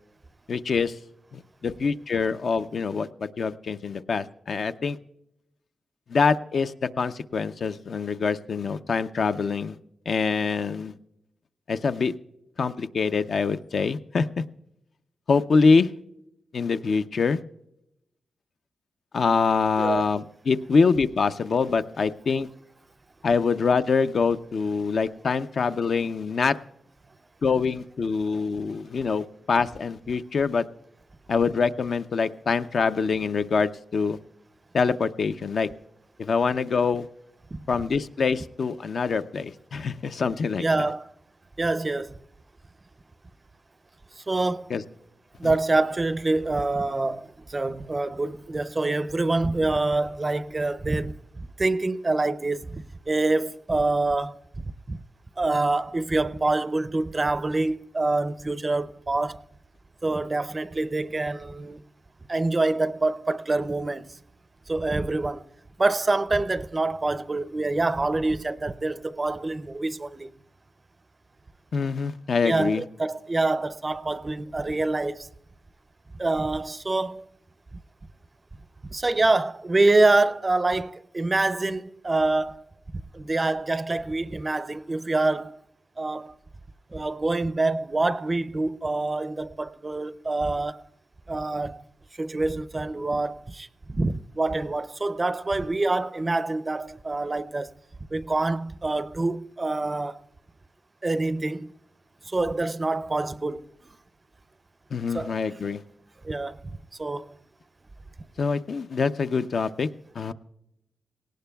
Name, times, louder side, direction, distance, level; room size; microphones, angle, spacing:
voice 1, 0.5-1.0 1.3-5.0 6.1-9.8 10.1-11.0 11.7-12.1 12.6-14.4 15.3-15.9 16.5-17.4 19.1-22.5 23.2-26.6 27.4-30.7 31.3-34.2 34.7-35.7 36.2-37.1 37.7-40.7 44.7-44.8 45.4-45.5 71.7-72.8 104.9-105.8 108.4-109.9 110.1-110.3, left 5 dB, 60° left, 0.5 m, -25 dB
voice 2, 40.6-41.1 41.6-42.2 44.2-44.7 45.4-55.0 55.4-59.4 60.0-61.8 62.3-64.2 64.7-65.5 65.8-70.3 72.4-75.3 76.2-77.3 78.9-82.6 82.9-85.6 86.0-86.3 86.9-90.8 91.3-91.8 92.2-97.7 98.1-100.2 101.0-101.7 102.2-103.6 105.1-105.4 106.2-106.6 107.0-107.4, right 2 dB, 25° right, 0.5 m, -26 dB
18.0 x 17.5 x 2.3 m
cardioid pair, 95°, 0 cm